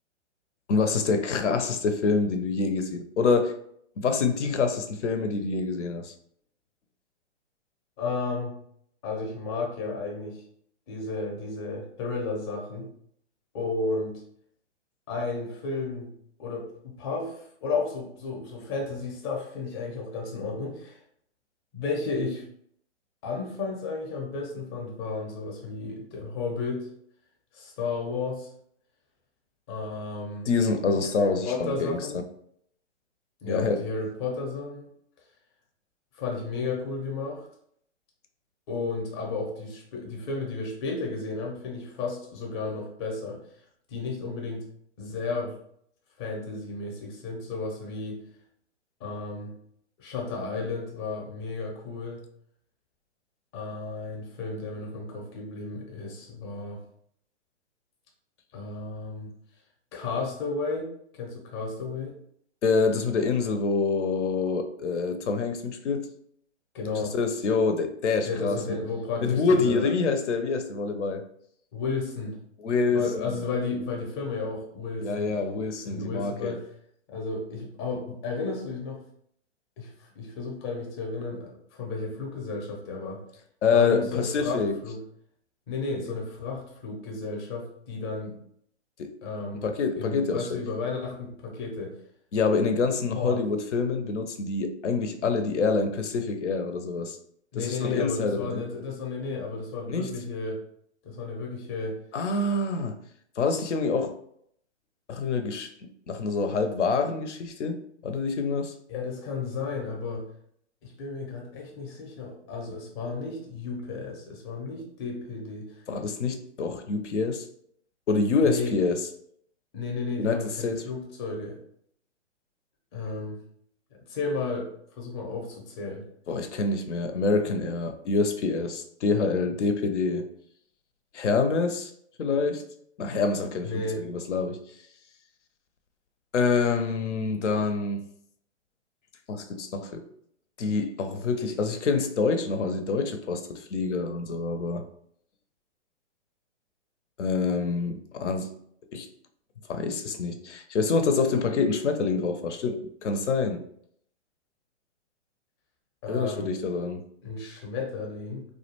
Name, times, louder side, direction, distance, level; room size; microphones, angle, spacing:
voice 1, 0.7-3.6 4.0-6.1 30.4-32.0 33.5-33.8 62.6-66.1 67.0-68.6 69.2-71.2 72.6-73.0 75.0-76.6 83.6-84.8 89.0-89.2 89.6-90.6 92.3-97.2 97.5-98.6 99.9-100.1 102.1-103.0 103.4-104.2 105.1-108.7 115.9-117.5 118.1-119.0 120.2-120.8 126.3-130.2 131.1-131.9 132.2-132.6 133.0-134.6 136.3-138.0 139.3-140.0 140.6-144.8 147.2-148.5 148.9-149.1 149.7-153.6 156.1-157.0, left 4 dB, 75° left, 0.5 m, -26 dB
voice 2, 8.0-8.6 9.0-10.4 10.9-12.9 13.5-14.2 15.1-16.1 16.4-21.0 21.7-22.4 23.2-26.9 27.5-28.5 29.7-30.5 31.0-32.2 33.4-34.9 36.1-37.5 38.7-43.4 43.9-44.7 45.0-45.6 46.2-48.2 49.0-49.5 50.0-52.2 53.5-56.8 58.5-59.3 59.9-60.9 61.1-62.1 66.7-67.1 68.2-69.9 71.7-72.4 72.9-75.5 75.8-76.6 77.1-79.0 79.8-83.2 83.7-85.0 85.7-88.4 89.2-91.9 93.1-93.4 97.5-100.6 101.0-102.0 108.9-110.3 110.8-115.8 118.4-118.8 119.7-121.6 122.9-123.4 123.9-124.7 124.9-126.0 133.6-134.0 156.0-156.5 157.2-158.4, left 3 dB, 25° left, 0.5 m, -33 dB
2.3 x 2.1 x 2.8 m
figure-of-eight pair, 125°, 35 cm